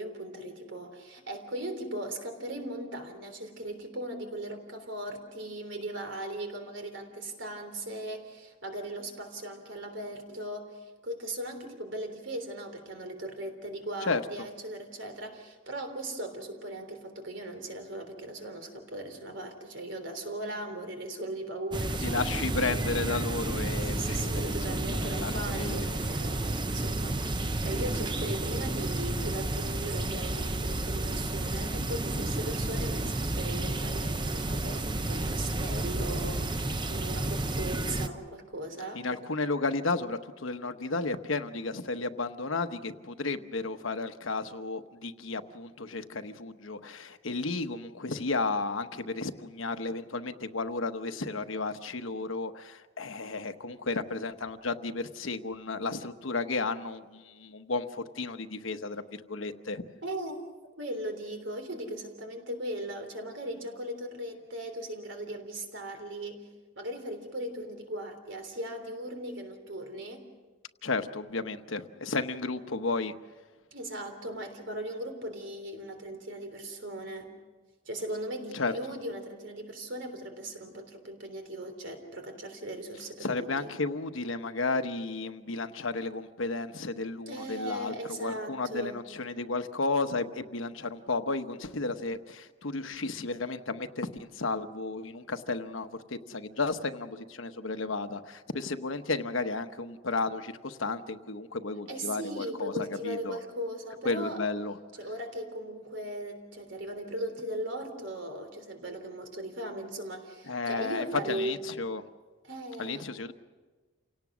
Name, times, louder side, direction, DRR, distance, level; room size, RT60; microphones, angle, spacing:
voice 1, 0.0-22.3 23.8-27.1 27.6-39.1 60.0-60.4 60.8-66.5 66.8-70.2 73.7-77.3 77.9-83.7 87.3-89.0 101.9-104.4 104.9-111.6 112.4-113.1, right 1 dB, 70° right, 6 dB, 3.4 m, -38 dB
sound 1, 21.7-38.1, right 2 dB, 25° right, 0.7 m, -31 dB
voice 2, 22.0-25.9 38.9-59.0 59.3-59.8 70.8-73.1 78.5-78.7 83.2-103.4 104.0-104.8 110.5-112.0 112.8-113.3, left 3 dB, 85° left, 8 dB, 1.1 m, -33 dB
28.5 x 18.0 x 6.2 m, 1.3 s
head